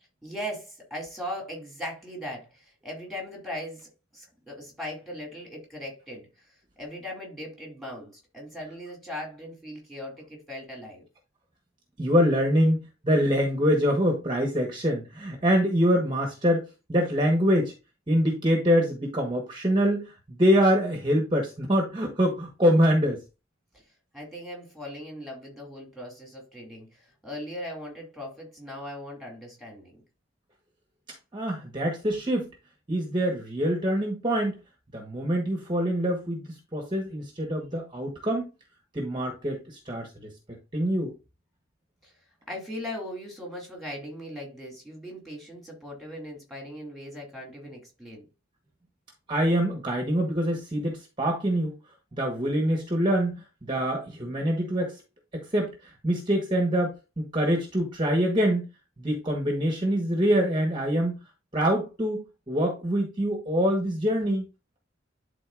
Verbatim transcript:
Yes, I saw exactly that. Every time the price s- uh, spiked a little, it corrected. Every time it dipped, it bounced. And suddenly the chart didn't feel chaotic, it felt alive. You are learning the language of a price action, and you are master that language. Indicators become optional. They are helpers, not commanders. I think I'm falling in love with the whole process of trading. Earlier, I wanted profits, now I want understanding. Ah, that's the shift. Is their real turning point. The moment you fall in love with this process instead of the outcome, the market starts respecting you. I feel I owe you so much for guiding me like this. You've been patient, supportive, and inspiring in ways I can't even explain. I am guiding you because I see that spark in you, the willingness to learn, the humanity to ex- accept mistakes, and the courage to try again. The combination is rare, and I am proud to work with you all this journey.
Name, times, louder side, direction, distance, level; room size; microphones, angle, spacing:
voice 1, 0.2-6.5 6.8-11.1 24.1-30.0 42.0-42.1 42.5-48.3, equal, ahead, 2.6 m, -39 dB
voice 2, 12.0-17.7 18.1-23.2 31.3-32.5 32.9-34.6 34.9-38.5 38.9-40.3 40.7-41.1 49.3-51.7 52.2-53.4 53.6-55.0 55.3-58.7 59.0-61.2 61.5-64.5, equal, 25° right, 1.3 m, -25 dB
11.5 x 3.9 x 2.5 m
head